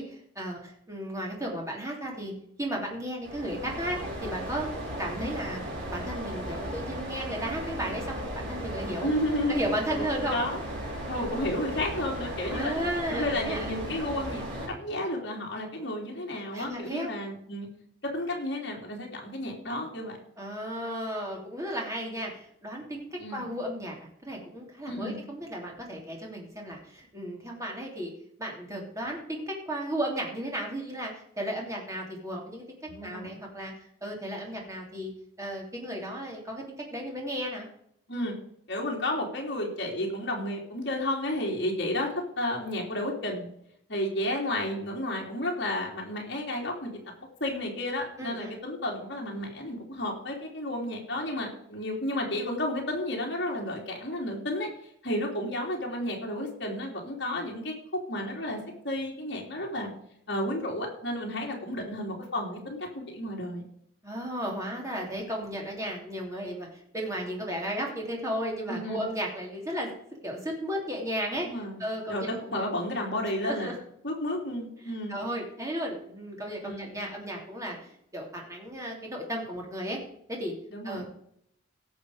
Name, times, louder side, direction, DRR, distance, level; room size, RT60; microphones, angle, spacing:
voice 1, 0.0-2.3 2.6-4.7 5.0-5.6 5.9-9.1 9.5-10.4 12.5-13.7 16.5-17.1 20.4-28.1 28.4-32.6 33.0-35.1 35.4-37.7 48.2-48.5 61.7-62.0 64.0-69.9 70.2-72.6 73.4-73.8 74.8-80.0 80.3-80.5 80.8-81.0, equal, 15° right, -1 dB, 2.9 m, -34 dB
sound 1, 3.2-14.7, right 1 dB, 55° right, 4.3 m, -36 dB
voice 2, 9.0-9.6 10.3-10.6 11.1-17.7 18.0-20.2 23.2-23.4 24.9-25.2 32.9-33.4 38.1-38.3 38.7-43.5 43.9-46.9 47.4-54.7 55.0-57.7 58.1-58.6 58.8-59.9 60.3-63.6 68.7-69.0 71.4-71.8 72.1-73.7 74.0-75.2 76.6-77.0 80.7-81.0, left 1 dB, 55° left, -1 dB, 3.4 m, -32 dB
17.0 x 6.7 x 5.0 m, 0.71 s
head